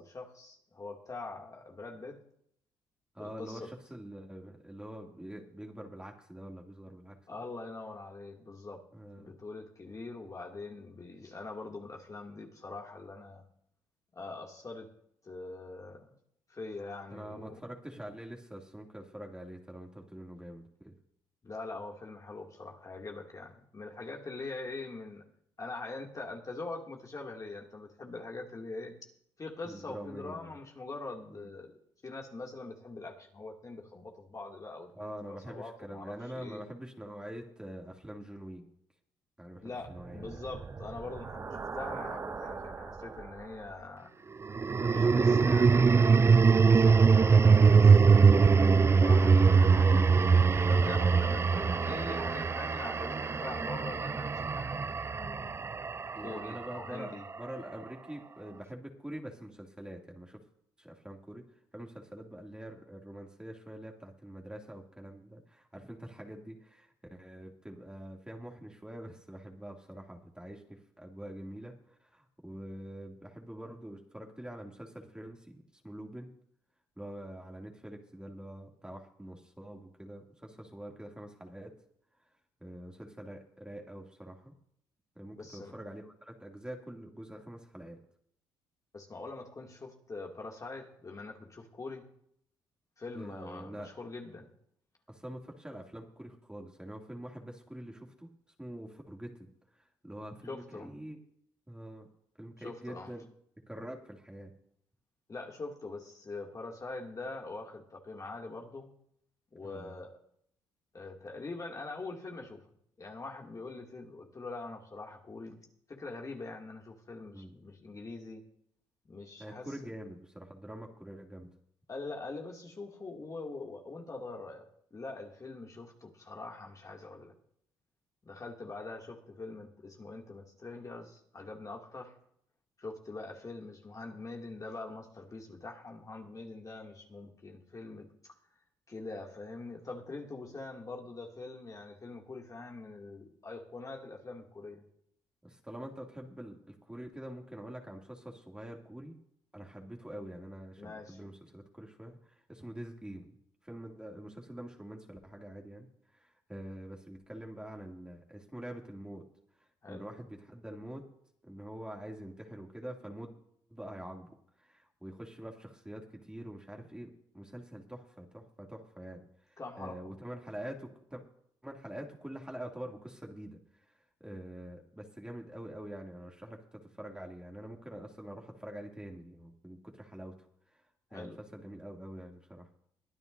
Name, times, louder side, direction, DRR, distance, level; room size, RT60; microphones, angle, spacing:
voice 1, 0.0-2.2 3.2-3.7 7.3-8.8 9.1-13.4 14.1-14.9 15.2-16.1 16.5-17.6 21.4-25.2 25.6-28.9 29.4-31.7 32.0-36.6 39.6-44.1 44.7-45.8 46.6-48.0 48.3-55.7 56.2-57.2 85.3-85.7 88.9-92.0 93.0-94.5 100.4-100.9 102.6-103.1 105.3-108.9 109.5-110.2 110.9-112.6 113.0-115.6 115.9-118.4 119.1-119.7 121.9-124.6 124.9-127.3 128.3-132.1 132.8-138.1 138.9-144.8 150.8-151.3 159.8-160.1 169.6-170.1 181.1-181.4, left 3 dB, 35° left, 0 dB, 2.6 m, -43 dB
voice 2, 3.1-7.2 8.9-9.3 17.1-20.9 29.6-30.6 31.3-31.5 35.0-38.7 39.4-40.3 45.0-46.5 56.1-60.4 60.8-61.4 61.7-76.3 77.0-81.7 82.6-84.5 85.2-88.0 93.1-93.9 95.1-98.3 98.6-101.2 101.7-102.1 102.4-103.2 103.7-104.5 109.6-110.0 117.3-117.5 119.4-121.5 145.4-149.2 149.5-153.4 153.6-155.9 156.1-159.3 159.9-161.0 161.4-163.3 163.7-164.3 164.6-171.2 171.6-173.6 174.2-180.3 181.1-182.7, right 1 dB, 10° right, 0 dB, 2.7 m, -45 dB
sound 1, 40.3-42.8 44.4-56.7, right 5 dB, 25° right, 0.4 m, -23 dB
23.0 x 10.5 x 2.7 m, 0.70 s
hypercardioid pair, 50°, 10 cm